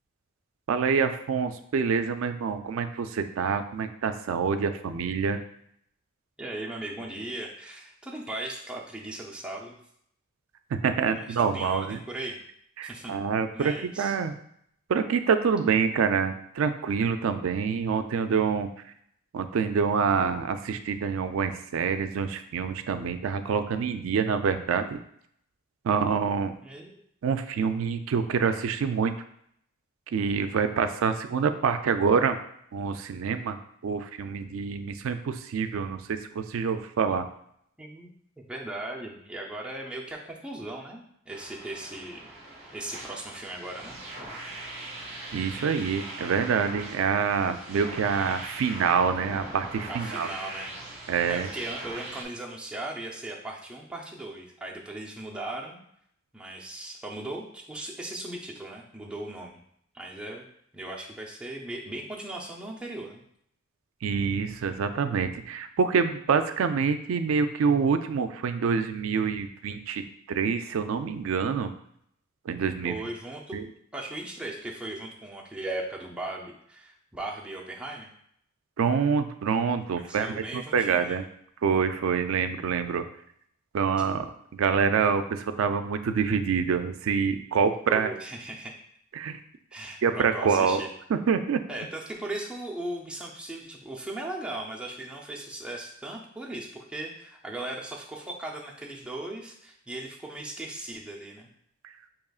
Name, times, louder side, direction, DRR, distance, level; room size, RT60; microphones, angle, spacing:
voice 1, 0.7-5.4 10.7-12.0 12.8-14.3 14.9-18.7 19.3-25.0 25.8-26.6 27.2-29.1 30.1-32.4 32.7-33.6 33.8-37.3 45.3-50.3 51.1-51.5 64.0-70.0 70.3-71.7 72.5-73.0 73.5-73.7 78.8-81.2 81.6-83.0 83.7-88.1 89.2-89.4 90.0-90.8 91.1-91.6, right 6 dB, 70° right, 9 dB, 0.3 m, -26 dB
voice 2, 6.4-9.8 11.1-12.4 12.8-13.1 13.5-14.2 26.6-27.0 37.8-38.1 38.5-42.3 42.7-44.0 49.9-50.7 51.3-55.8 56.3-59.6 59.9-60.5 60.7-63.2 72.8-73.6 73.9-78.1 80.0-81.2 87.9-88.8 89.7-90.9 91.7-101.5, right 1 dB, 5° right, -3 dB, 0.5 m, -38 dB
sound 1, 41.3-52.2, right 2 dB, 30° right, 0.8 m, -41 dB
4.9 x 3.0 x 2.3 m, 0.69 s
head